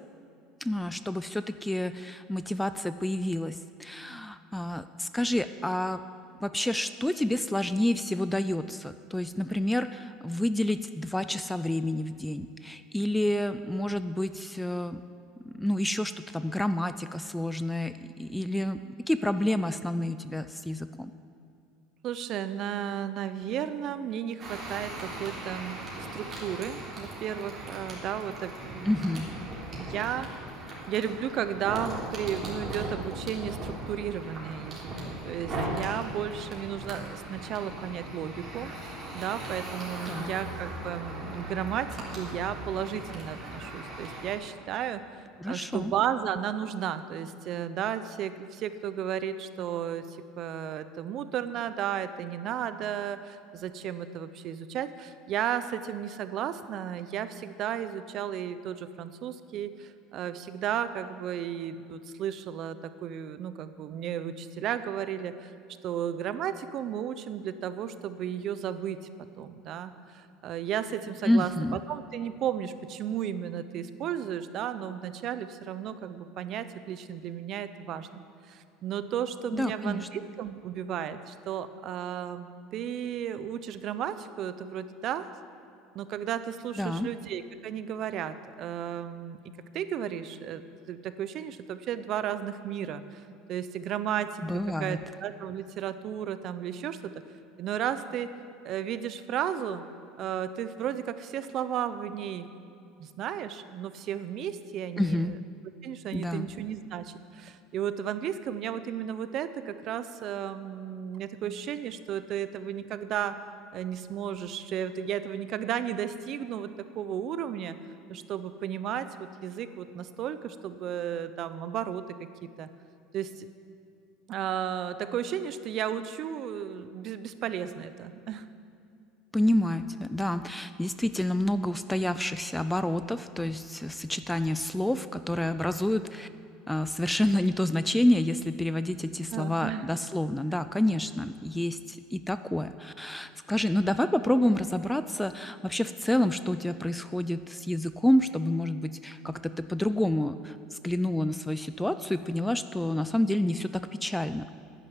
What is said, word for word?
чтобы все-таки мотивация появилась. А, Скажи, а вообще что тебе сложнее всего дается? То есть, например, выделить два часа времени в день, или, может быть, э, ну, еще что-то там, грамматика сложная, или какие проблемы основные у тебя с языком? Слушай, на, наверное, мне не хватает какой-то структуры. Во-первых, э, да, вот так Мгм. я, я люблю, когда при, ну, идет обучение структурированное языку. То есть я больше, мне нужно сначала понять логику, да, поэтому Так. я как бы к грамматике я положительно отношусь. То есть я считаю, э, что Хорошо. база, она нужна. То есть, э, да, все, все, кто говорит, что типа это муторно, да, это не надо, зачем это вообще изучать, я с этим не согласна. Я всегда изучала и тот же французский, э, всегда как бы и вот слышала такую, ну как бы мне учителя говорили, что грамматику мы учим для того, чтобы ее забыть потом, да. Э, Я с этим согласна. Мгм. Потом ты не помнишь, почему именно ты используешь, да, но вначале все равно как бы понять, вот лично для меня это важно. Но то, что Да, меня в конечно. английском убивает, что а, ты учишь грамматику, это вроде да, но когда ты слушаешь Да. людей, как они говорят, эм, и как ты говоришь, э, т- такое ощущение, что это вообще два разных мира. То есть и грамматика какая-то, Бывает. да, там литература там или еще что-то. Иной раз ты э, видишь фразу, э, ты вроде как все слова в ней знаешь, но все вместе они, Мгм. э, такое ощущение, что они это Да. ничего не значат. И вот в английском у меня вот именно вот это как раз, эм, у меня такое ощущение, что ты этого никогда э, не сможешь, что я, это- я этого никогда не достигну вот такого уровня, чтобы понимать вот язык вот настолько, чтобы э, там обороты какие-то. То есть а, такое ощущение, что я учу, э, бес- бесполезно это. Понимаю тебя, да. Действительно много устоявшихся оборотов, то есть сочетание слов, которые образуют а, совершенно не то значение, если переводить эти слова Да. дословно. Да, конечно, есть и такое. Скажи, ну давай попробуем разобраться вообще в целом, что у тебя происходит с языком, чтобы, может быть, как-то ты по-другому взглянула на свою ситуацию и поняла, что на самом деле не все так печально.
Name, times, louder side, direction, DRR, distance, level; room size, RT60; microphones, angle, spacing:
voice 1, 0.6-6.0 6.4-15.0 15.4-21.1 28.8-29.3 40.1-40.3 45.4-45.9 71.2-71.8 79.5-80.1 86.8-87.1 94.4-95.0 105.0-105.3 106.1-106.5 129.3-136.3 136.7-154.5, left 1 dB, 5° left, 11 dB, 0.3 m, -29 dB
voice 2, 22.0-25.8 26.1-29.4 29.8-30.4 30.9-65.5 65.8-69.0 69.4-85.3 85.9-90.6 90.9-93.2 93.5-94.4 94.8-97.1 97.6-98.3 98.6-99.8 100.2-102.5 103.0-105.4 105.8-113.4 113.7-117.8 118.1-122.3 122.6-122.7 123.1-123.5 124.3-128.5 139.3-139.9 140.5-140.6, right 9 dB, 45° right, 12 dB, 0.6 m, -34 dB
sound 1, 24.4-44.3, right 1 dB, 25° right, 3.5 m, -38 dB
10.5 x 10.0 x 7.1 m, 2.5 s
supercardioid pair, 135°, 0 cm